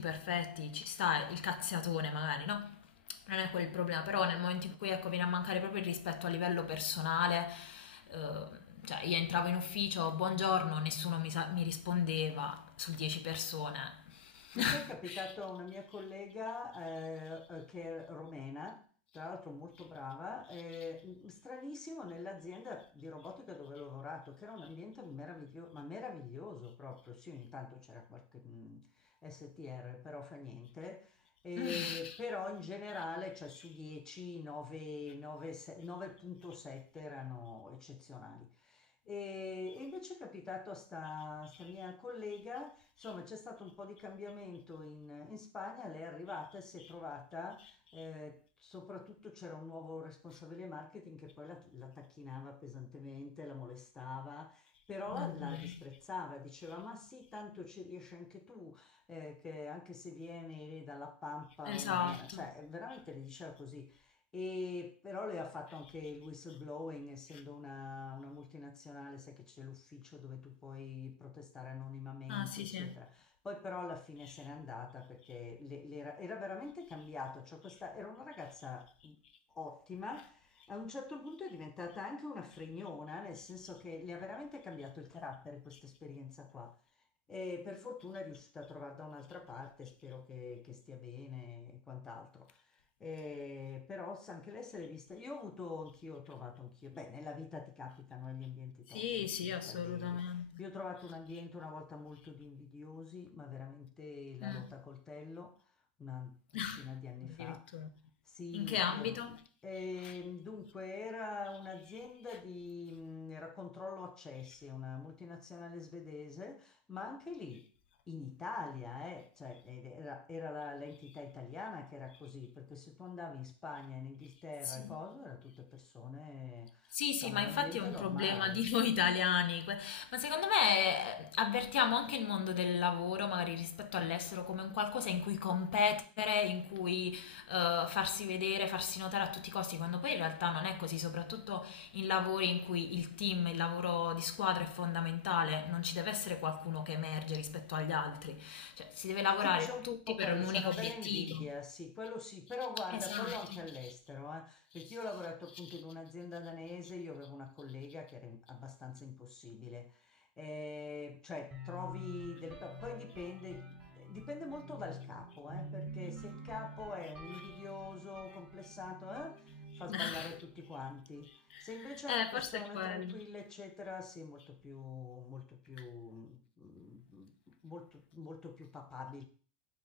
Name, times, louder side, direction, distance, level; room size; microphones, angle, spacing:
voice 1, 0.0-2.8 3.3-15.2 31.6-32.1 55.1-55.8 61.7-62.4 72.3-73.0 98.9-100.6 104.4-104.7 106.5-106.9 107.3-107.9 108.5-109.4 124.7-124.9 126.9-151.5 152.9-153.6 169.9-170.3 171.5-171.7 172.1-173.2, left 8 dB, 80° left, 0.5 m, -35 dB
voice 2, 14.5-18.8 19.1-31.2 31.4-79.2 79.5-86.7 87.3-92.6 93.0-105.6 106.0-107.7 108.3-109.3 109.6-117.7 118.1-128.6 149.4-163.7 163.9-169.5 169.8-171.3 171.6-179.3, left 4 dB, 10° left, 0.4 m, -45 dB
sound 1, 161.5-171.3, equal, 15° right, 0.8 m, -48 dB
3.8 x 2.2 x 3.8 m
supercardioid pair, 155°, 6 cm